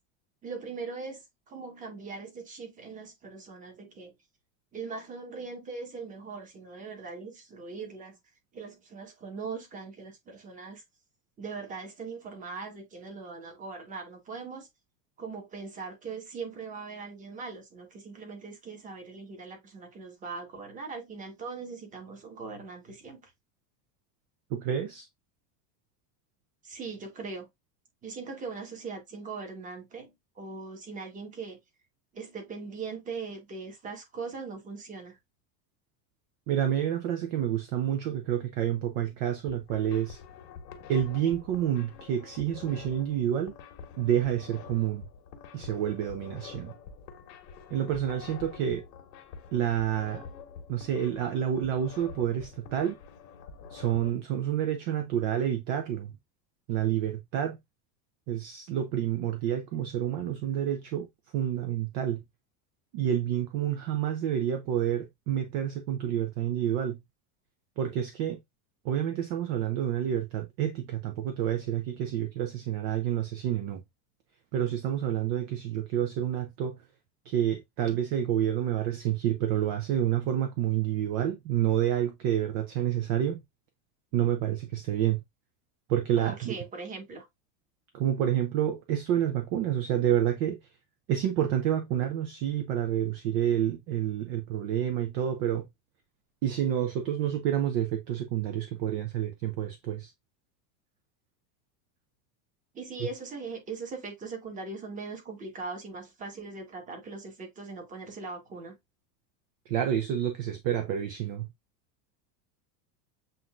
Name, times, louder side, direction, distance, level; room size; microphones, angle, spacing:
voice 1, 0.4-4.1 4.7-8.2 8.5-10.8 11.4-14.7 15.2-23.3 26.6-27.5 28.0-31.6 32.1-35.2 86.2-87.3 102.7-108.7, right 4 dB, 15° right, 1.1 m, -40 dB
voice 2, 24.5-25.1 36.5-40.2 40.9-43.5 44.0-45.0 45.5-46.7 47.7-48.8 49.5-50.2 50.7-53.0 53.7-56.1 56.7-57.6 58.3-61.1 61.3-62.2 62.9-67.0 67.8-68.4 68.8-73.8 74.5-76.8 77.2-83.4 84.1-85.2 85.9-86.5 87.9-90.6 91.1-95.7 96.4-100.1 103.0-103.1 109.7-111.5, right 10 dB, 40° right, 0.6 m, -29 dB
sound 1, 39.5-54.1, left 6 dB, 85° left, 1.4 m, -47 dB
7.7 x 2.6 x 2.3 m
supercardioid pair, 165°, 48 cm